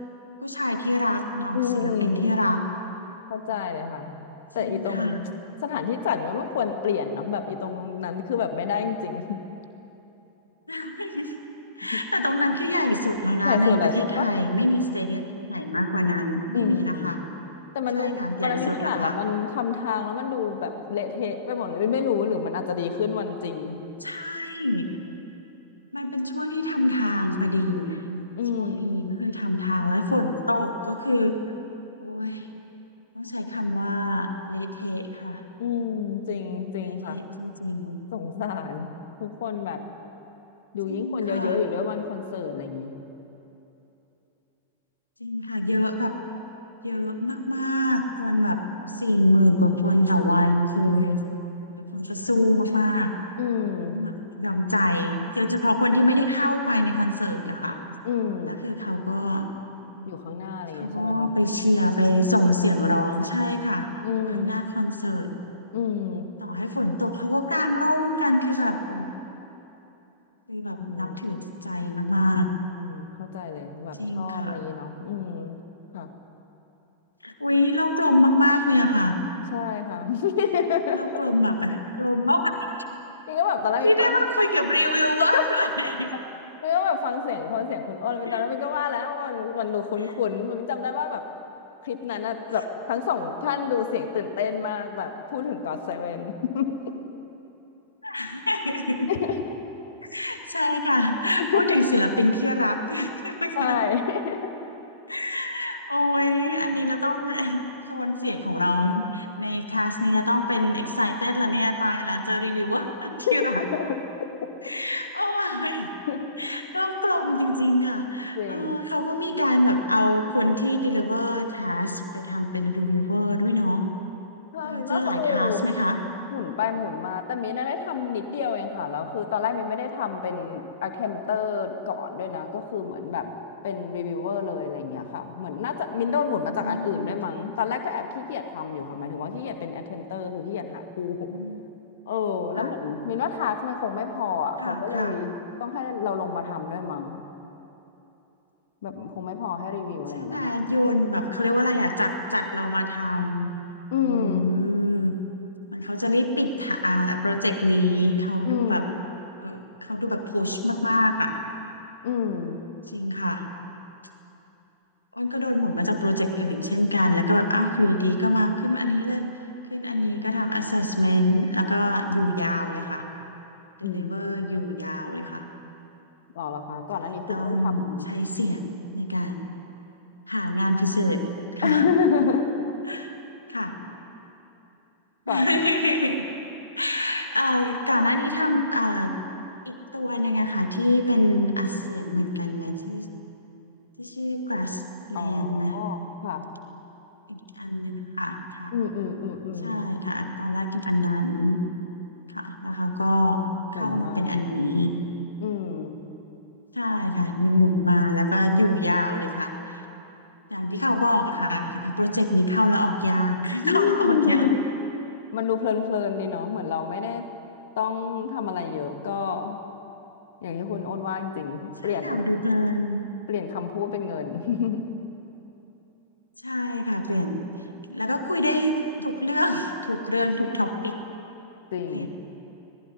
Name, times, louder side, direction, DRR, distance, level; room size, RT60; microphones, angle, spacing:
voice 1, 0.4-2.7 4.6-5.2 10.7-11.3 11.8-17.2 17.9-19.2 24.0-24.9 25.9-28.2 28.5-31.4 32.0-32.5 33.1-35.4 36.8-38.0 40.8-41.6 45.2-46.2 46.8-48.6 48.9-51.2 51.8-53.1 53.9-58.0 58.5-59.5 60.0-60.1 60.7-65.3 66.4-69.1 70.5-72.5 74.0-74.6 77.2-79.2 80.9-82.6 83.8-86.1 88.3-88.4 98.0-99.1 100.1-103.8 105.1-107.6 107.9-113.6 114.6-115.9 116.4-123.8 124.6-126.0 136.5-137.1 141.3-141.7 142.5-142.7 144.6-145.2 150.1-153.5 154.0-155.1 155.7-158.8 159.4-161.3 162.9-163.4 165.2-169.3 169.7-173.0 173.8-175.4 177.3-179.5 180.3-181.2 181.6-181.8 182.9-183.1 183.5-183.8 185.3-186.2 186.8-189.1 189.7-193.1 194.0-194.8 195.1-195.8 197.3-198.7 199.6-201.6 202.3-203.4 203.7-204.9 206.7-209.5 210.5-214.5 221.8-223.0 226.4-227.4 227.9-231.0 231.9-232.1, left 1 dB, 85° left, 5 dB, 2.1 m, -24 dB
voice 2, 1.5-2.3 3.3-4.2 4.6-5.3 5.6-9.4 11.9-12.0 13.4-14.3 16.5-17.1 17.7-23.8 28.4-28.9 35.6-37.2 38.1-38.9 39.2-39.8 40.7-42.9 53.4-54.0 58.0-58.6 60.1-61.3 64.0-64.6 65.7-66.3 70.9-71.2 72.8-75.6 75.9-76.1 79.5-81.2 83.3-84.2 85.2-85.4 86.6-91.2 91.8-96.7 99.1-99.4 101.4-101.8 103.6-104.4 113.3-113.9 116.1-116.2 118.4-118.8 124.5-125.6 126.3-133.3 133.6-141.3 142.1-147.2 148.8-150.5 153.9-154.5 158.4-158.9 162.0-162.6 173.8-174.4 176.4-178.1 181.6-182.5 185.3-185.6 195.1-196.4 198.7-199.8 203.7-204.4 205.4-205.9 213.6-214.6 215.3-217.3 217.8-219.6 220.4-222.2 223.3-224.8 231.7-232.1, left 7 dB, 60° left, 6 dB, 2.1 m, -28 dB
25.0 x 20.0 x 9.8 m, 2.9 s
figure-of-eight pair, 90°, 0 cm